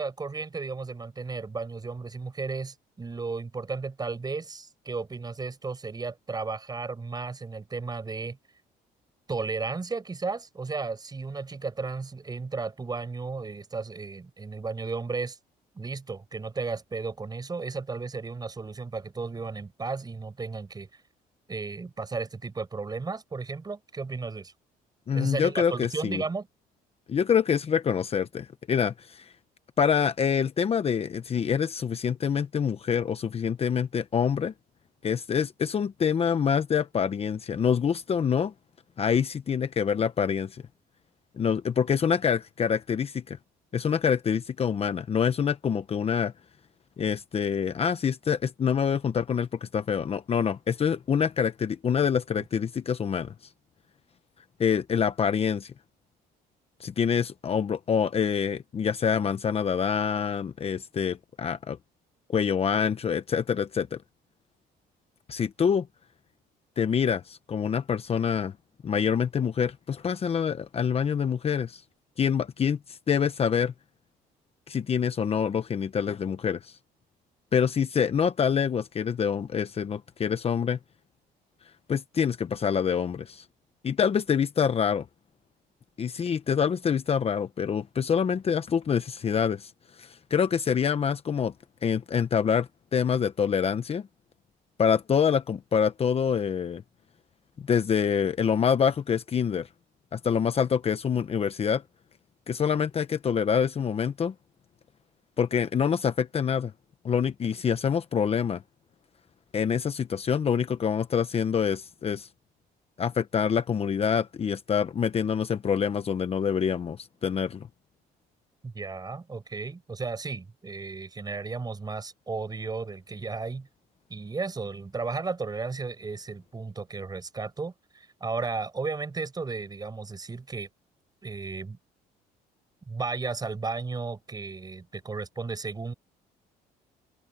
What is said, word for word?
corriente, digamos, de mantener baños de hombres y mujeres, lo importante tal vez, ¿qué opinas de esto? Sería trabajar más en el tema de tolerancia, quizás. O sea, si una chica trans entra a tu baño, eh, estás eh, en el baño de hombres, listo, que no te hagas pedo con eso. Esa tal vez sería una solución para que todos vivan en paz y no tengan que eh, pasar este tipo de problemas, por ejemplo. ¿Qué opinas de eso? Esa Mm, sería Yo una creo que solución, sí. digamos. Yo creo que es reconocerte. Mira, para el tema de si eres suficientemente mujer o suficientemente hombre, es, es, es un tema más de apariencia. Nos gusta o no, ahí sí tiene que ver la apariencia. No, porque es una car- característica. Es una característica humana. No es una como que una, este, ah, sí, este, este- no me voy a juntar con él porque está feo. No, no, no. Esto es una caracteri- una de las características humanas. Eh, la apariencia. Si tienes hombro- o, eh, ya sea manzana de Adán, este, a- a- cuello ancho, etcétera, etcétera. Si tú te miras como una persona mayormente mujer, pues pásala al baño de mujeres. ¿Quién, va- quién debe saber si tienes o no los genitales de mujeres? Pero si se nota a leguas que eres de hom- este, no- que eres hombre, pues tienes que pasarla de hombres. Y tal vez te vista raro. Y sí, te, tal vez te vista raro, pero pues solamente haz tus necesidades. Creo que sería más como en- entablar temas de tolerancia para toda la, com- para todo, eh, desde lo más bajo que es kinder hasta lo más alto que es una universidad, que solamente hay que tolerar ese momento porque no nos afecta en nada. Lo único- y si hacemos problema en esa situación, lo único que vamos a estar haciendo es, es afectar la comunidad y estar metiéndonos en problemas donde no deberíamos tenerlo. Ya, ok. O sea, sí, eh, generaríamos más odio del que ya hay. Y eso, el trabajar la tolerancia es el punto que rescato. Ahora, obviamente esto de, digamos, decir que eh, vayas al baño que te corresponde según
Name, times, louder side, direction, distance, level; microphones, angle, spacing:
voice 1, 0.0-8.4 9.3-15.4 15.7-21.0 21.5-24.5 25.1-26.5 118.6-123.7 124.1-130.7 131.2-131.8 132.9-135.9, right 4 dB, 25° right, 6.8 m, -34 dB
voice 2, 25.1-26.2 27.1-29.3 29.8-34.5 35.0-38.5 39.0-40.6 41.4-43.4 43.7-46.3 47.0-53.3 54.6-55.7 56.8-61.8 62.3-64.0 65.3-65.9 66.8-68.5 68.8-71.8 72.2-73.7 74.7-76.8 77.5-80.8 81.9-83.4 83.8-85.1 86.0-89.7 90.0-91.5 91.8-94.1 94.8-96.8 97.6-99.7 100.1-101.8 102.5-104.3 105.4-106.7 107.0-108.6 109.5-112.3 113.0-117.7, left 7 dB, 35° left, 1.0 m, -26 dB
cardioid pair, 110°, 17 cm